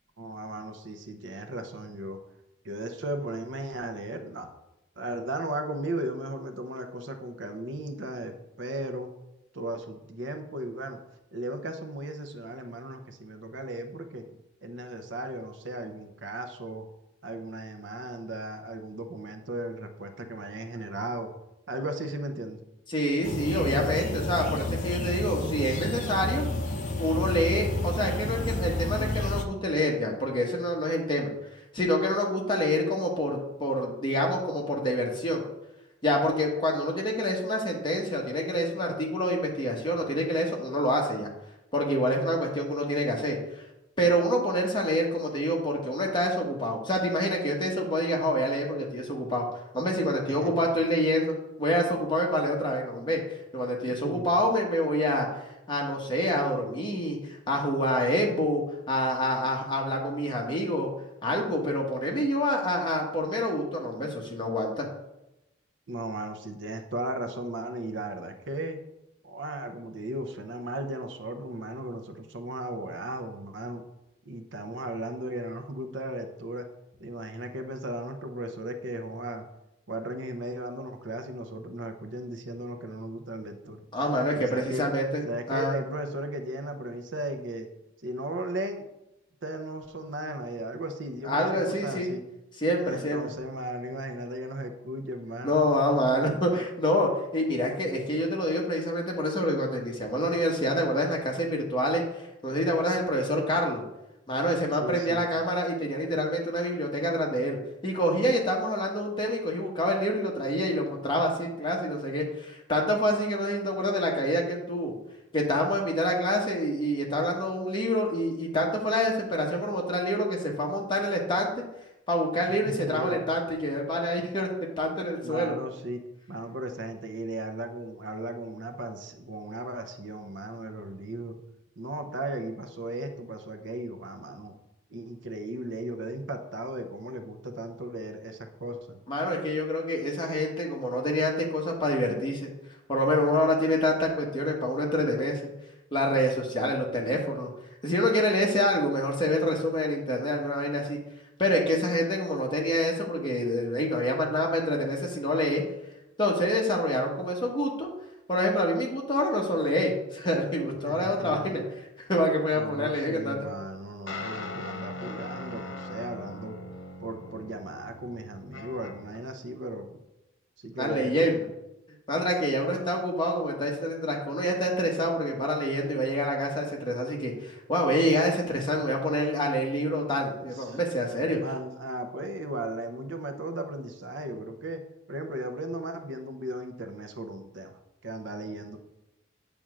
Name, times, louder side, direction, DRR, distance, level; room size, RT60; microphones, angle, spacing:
voice 1, 0.2-2.2 2.6-4.5 5.0-9.1 9.5-11.0 11.3-14.3 14.6-16.9 17.2-21.3 21.7-22.6 50.4-50.8 53.9-54.3 65.9-68.8 69.2-73.8 74.3-76.7 77.0-79.4 79.9-83.8 84.3-84.9 85.2-87.7 88.0-88.8 89.4-92.2 92.8-95.6 104.8-105.3 122.5-123.2 125.2-126.0 126.3-131.4 131.8-134.6 134.9-139.0 160.9-161.6 162.5-166.6 167.0-170.0 170.6-171.2 172.7-173.1 180.5-180.8 181.4-184.8 185.1-188.8, right 1 dB, 75° right, 7 dB, 0.8 m, -36 dB
voice 2, 22.9-26.4 27.0-31.3 31.7-35.4 36.0-41.3 41.7-43.4 44.0-49.5 49.7-55.3 55.7-60.9 61.2-64.9 83.9-85.7 91.2-92.1 92.6-93.3 95.4-102.0 102.4-103.8 104.3-115.0 115.3-121.5 122.1-124.5 124.8-125.6 139.1-142.5 142.9-145.4 145.9-147.5 147.8-151.0 151.4-155.6 156.2-157.9 158.3-161.6 162.1-163.4 170.8-171.5 172.1-181.4, equal, 25° left, 0 dB, 1.3 m, -27 dB
sound 1, 23.2-29.4, left 2 dB, 40° left, 0.8 m, -30 dB
sound 2, 164.1-169.2, left 2 dB, 80° left, 1.0 m, -40 dB
8.6 x 3.5 x 6.2 m, 0.91 s
head